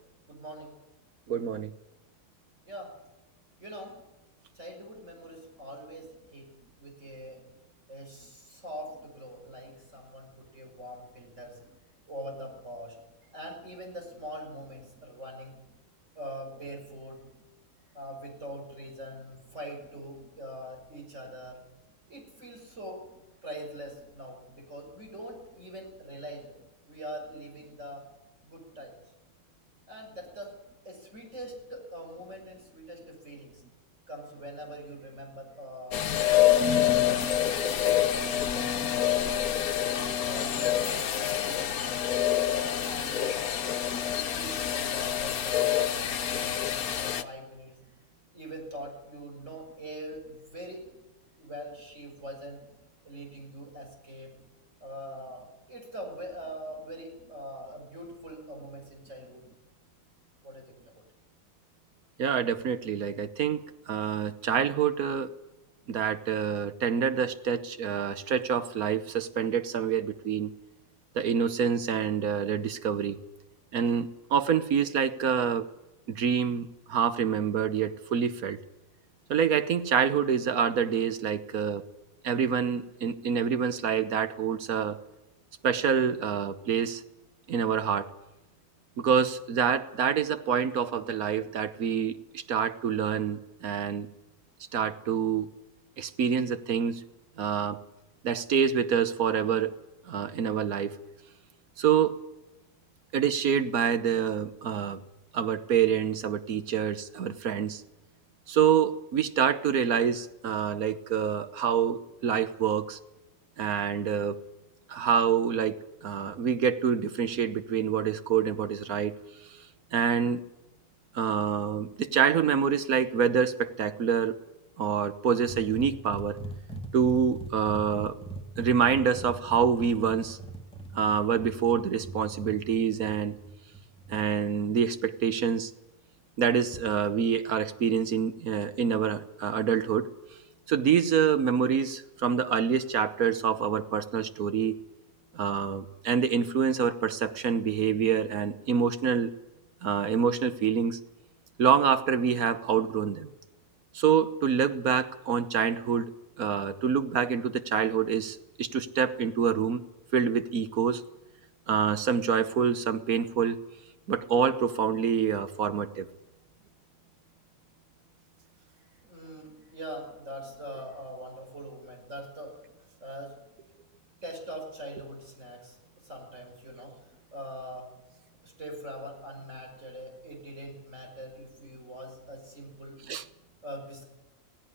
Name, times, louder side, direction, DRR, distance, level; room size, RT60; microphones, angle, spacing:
voice 1, 0.3-0.7 2.6-2.9 3.6-4.0 4.5-6.5 6.8-7.4 7.9-11.6 12.1-12.9 13.3-15.6 16.2-17.2 17.9-21.6 22.1-23.0 23.4-26.6 26.9-28.1 28.4-29.0 29.9-30.6 30.8-33.6 34.1-36.1 36.5-39.4 39.9-42.0 42.5-43.4 44.1-47.8 48.3-50.9 51.4-52.6 53.0-54.3 54.8-59.5 60.4-61.0 169.1-172.6 173.0-173.3 174.2-177.0 177.3-177.9 178.4-183.0 183.6-184.0, equal, 55° right, 2 dB, 5.8 m, -43 dB
voice 2, 1.3-1.7 62.2-65.3 65.9-70.5 71.1-73.2 73.7-75.7 76.1-78.6 79.3-81.8 82.2-85.0 85.6-87.0 87.5-88.1 89.0-94.1 94.7-95.5 96.0-97.0 97.4-97.8 98.2-99.7 100.1-100.9 101.8-102.2 103.1-105.0 105.3-107.8 108.5-113.0 113.6-114.4 114.9-119.1 119.9-120.4 121.1-124.3 124.8-126.4 126.9-128.1 128.6-130.4 130.9-133.3 134.1-135.7 136.4-140.1 140.7-144.8 145.3-149.3 149.8-151.0 151.6-153.3 153.9-156.1 156.4-159.8 160.1-161.0 161.7-163.6 164.1-166.1 183.1-183.2, right 7 dB, 80° right, 12 dB, 1.5 m, -26 dB
sound 1, 35.9-47.2, left 10 dB, 80° left, 1.4 m, -27 dB
sound 2, 125.5-134.3 136.7-137.0, right 2 dB, 5° left, 1.7 m, -41 dB
17.0 x 16.5 x 9.9 m, 1.0 s
omnidirectional pair, 1.5 m